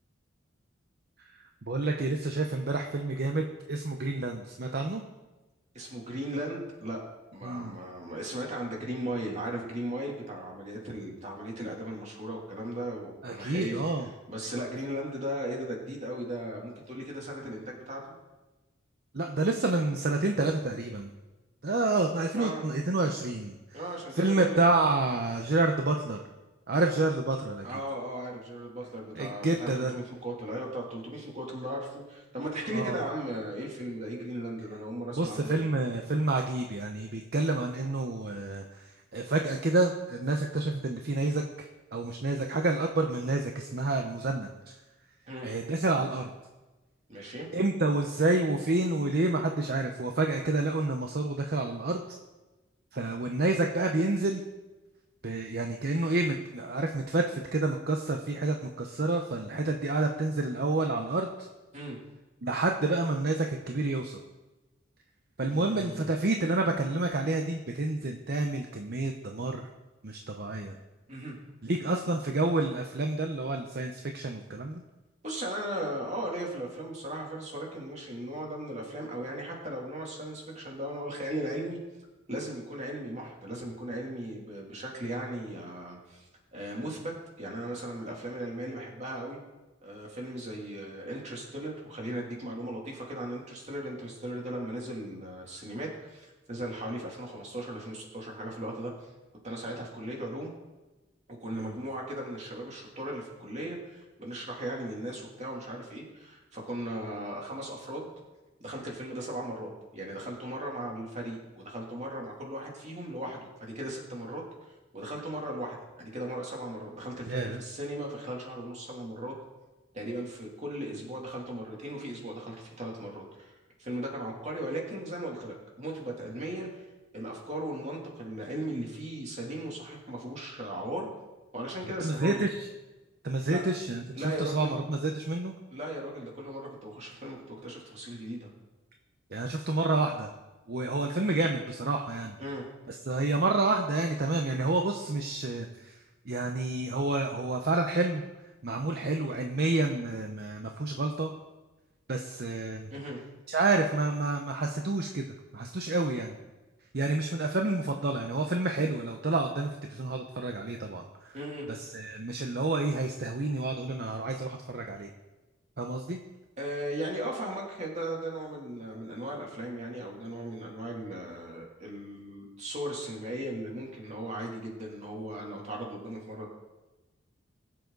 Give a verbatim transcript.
بقول لك ايه، لسه شايف امبارح فيلم جامد اسمه جرينلاند، سمعت عنه؟ اسمه جرينلاند؟ لا، ما امم ما, ما سمعت عن ذا جرين مايل. عارف جرين مايل بتاع عمليات ال... بتاع عملية الإعدام المشهورة والكلام ده، و- وأنا اكيد خايف. اه. بس لا، جرينلاند ده ايه؟ ده ده جديد قوي ده. ممكن تقول لي كده سنة الإنتاج بتاعته؟ لا ده لسه من سنتين ثلاثه تقريبا. ده اه، ألفين واتنين وعشرين. اه، عشان كده فيلم بقول. بتاع جيرارد باتلر. عارف جيرارد باتلر اكيد. اه، اه، عارف جيرارد باتلر بتاع بتاع الجتة ده. ثلاثمية مقاتل. ايوه، بتاع ثلاثمية مقاتل ده عارفه. طب ما تحكي لي كده يا اه. عم، ايه الفيلم ده؟ ايه جرينلاند ده؟ انا اول مرة اسمع بص، عنه. فيلم فيلم عجيب يعني، بيتكلم عن انه آه، فجأة كده الناس اكتشفت ان في نيزك، او مش نيزك، حاجة اكبر من النيزك اسمها المذنب. مم. آه، داخل على الارض. ماشي. امتى وازاي وفين وليه محدش عارف، هو فجأة كده لقوا ان مساره داخل على الارض. ف والنيزك بقى بينزل ب... يعني كأنه ايه مت... عارف، متفتفت كده، متكسر فيه حتت متكسرة، فالحتت دي قاعدة بتنزل الأول على الأرض مم. لحد بقى ما النيزك الكبير يوصل. فالمهم الفتافيت اللي أنا بكلمك عليها دي بتنزل تعمل كمية دمار مش طبيعية. مم. ليك أصلا في جو الأفلام ده اللي هو الساينس فيكشن والكلام ده. بص، يعني انا اه ليا في الافلام بصراحه فارس، ولكن مش النوع ده من الافلام، او يعني حتى لو نوع الساينس فيكشن ده ونوع الخيال العلمي، لازم يكون علمي محض، لازم يكون علمي ب- بشكل يعني آه، آه، مثبت. يعني انا مثلا من الافلام العلميه اللي بحبها قوي آه، فيلم زي انترستيلر. وخلينا اديك معلومه لطيفه كده عن انترستيلر. انترستيلر ده لما نزل آه، السينمات، نزل حوالي في ألفين وخمستاشر ألفين وستاشر، حاجه في الوقت ده. كنت انا ساعتها في كليه علوم، وكنا مم. مجموعة كده من الشباب الشطار اللي في الكلية، بنشرح يعني للناس وبتاع ومش عارف ايه. فكنا خمس أفراد. دخلت الفيلم ده سبع مرات، يعني دخلته مرة مع الفريق، ودخلته مرة مع كل واحد فيهم لوحده، فدي كده ست مرات. ودخلته مرة لوحدي، ادي كده مرة سبع مرات. دخلت الفيلم في ياه. السينما في خلال شهر ونص سبع مرات. تقريبا في كل اسبوع دخلته مرتين، وفي اسبوع دخلته فيه ثلاث مرات. الفيلم ده كان عبقري، ولكن زي ما قلت لك مثبت علميا. الافكار والمنطق العلمي اللي فيه سليم وصحيح، ما فيهوش عوار. وعلشان كده انت ما استفاد. زهقتش؟ انت ما لا، زهقتش يعني؟ انت لا يا شفته سبع راجل. مرات ما زهقتش منه؟ لا يا راجل، ده كل مرة كنت بخش فيلم كنت بكتشف تفاصيل جديدة. يعني انا شفته مره واحده، وهو الفيلم جامد بصراحه يعني. امم. بس هي مره واحده يعني، تمام يعني. هو بص، مش يعني، هو هو فعلا حلم، معمول حلو علميا، ما ما فيهوش غلطه. بس امم. مش عارف، ما ما ما حسيتوش كده، ما حسيتوش قوي يعني. يعني مش من افلامي المفضله يعني. هو فيلم حلو لو طلع قدامي في التلفزيون هقعد اتفرج عليه طبعا. امم. بس مش اللي هو ايه هيستهويني واقعد اقول انا عايز اروح اتفرج عليه. فاهم قصدي؟ آه يعني اه فاهمك. ده ده نوع من من انواع الافلام يعني، او ده نوع من انواع ال- الصور السينمائيه اللي ممكن ان هو عادي جدا ان هو لو اتعرض قدامك مره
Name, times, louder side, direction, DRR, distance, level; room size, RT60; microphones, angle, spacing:
voice 1, 1.2-5.0 7.4-7.8 13.2-14.1 19.1-21.1 21.6-23.8 24.1-26.2 26.7-27.7 29.1-29.9 32.7-33.0 35.1-44.7 45.4-46.3 47.5-52.0 52.9-54.4 55.2-61.5 62.4-64.2 65.4-69.7 70.0-70.8 71.6-74.8 101.5-101.8 117.3-117.6 132.0-132.7 133.2-135.5 139.3-140.3 140.7-142.4 142.9-146.0 146.2-148.2 148.6-151.3 152.1-152.9 153.5-156.3 156.9-161.4 161.7-165.1 165.8-166.2, right 2 dB, 55° right, 3 dB, 0.8 m, -29 dB
voice 2, 5.7-7.0 7.3-13.8 14.3-18.1 22.3-22.6 23.7-24.6 27.6-35.7 45.3-45.5 47.1-47.5 61.7-62.0 65.5-66.1 71.1-71.4 75.2-81.8 82.3-89.4 89.8-98.9 99.4-100.5 101.3-108.1 108.6-114.4 114.9-119.3 119.9-123.5 123.8-126.9 127.1-131.1 131.5-132.4 133.5-133.6 134.1-134.8 135.7-138.5 142.4-142.6 152.9-153.2 161.3-161.7 166.6-176.5, right 1 dB, 40° right, -1 dB, 2.9 m, -37 dB
21.0 x 7.7 x 4.0 m, 1.1 s
head